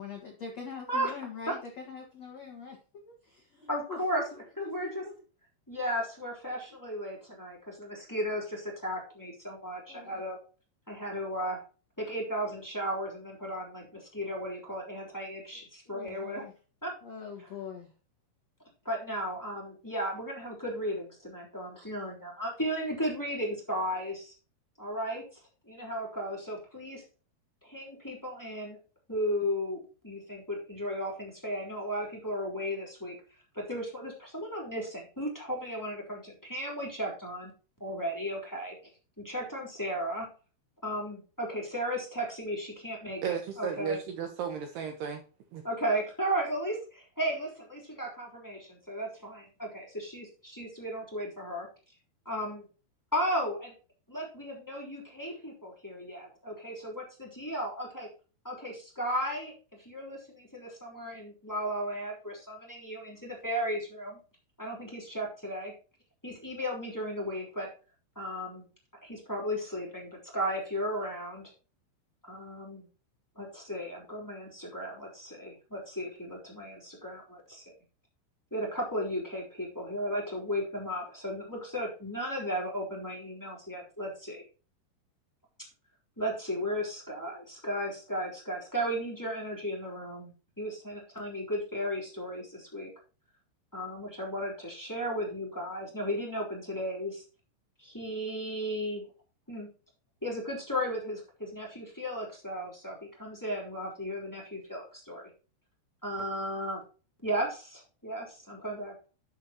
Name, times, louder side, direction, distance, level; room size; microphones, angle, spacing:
voice 1, 0.0-4.0 4.6-5.1 9.9-10.2 15.9-16.5 17.0-17.9, left 6 dB, 70° left, 1.5 m, -43 dB
voice 2, 3.7-5.0 5.7-10.4 10.9-11.6 12.0-16.4 16.8-16.9 18.8-24.3 24.8-25.4 25.6-27.0 27.6-28.8 29.1-33.2 33.5-37.5 37.8-38.7 39.2-40.3 40.8-44.0 45.6-51.7 52.2-52.6 53.1-53.7 54.1-58.1 58.4-64.2 64.6-65.7 66.2-67.7 68.1-68.6 69.0-71.5 72.2-72.9 73.3-77.6 78.5-84.4 86.2-90.3 90.6-92.9 93.7-97.2 97.8-99.0 99.5-99.7 100.2-105.2 106.0-106.8 107.2-108.9, equal, 5° left, 2.5 m, -35 dB
voice 3, 43.2-45.2 45.5-45.6, right 7 dB, 70° right, 2.6 m, -34 dB
11.5 x 7.7 x 2.9 m
omnidirectional pair, 5.8 m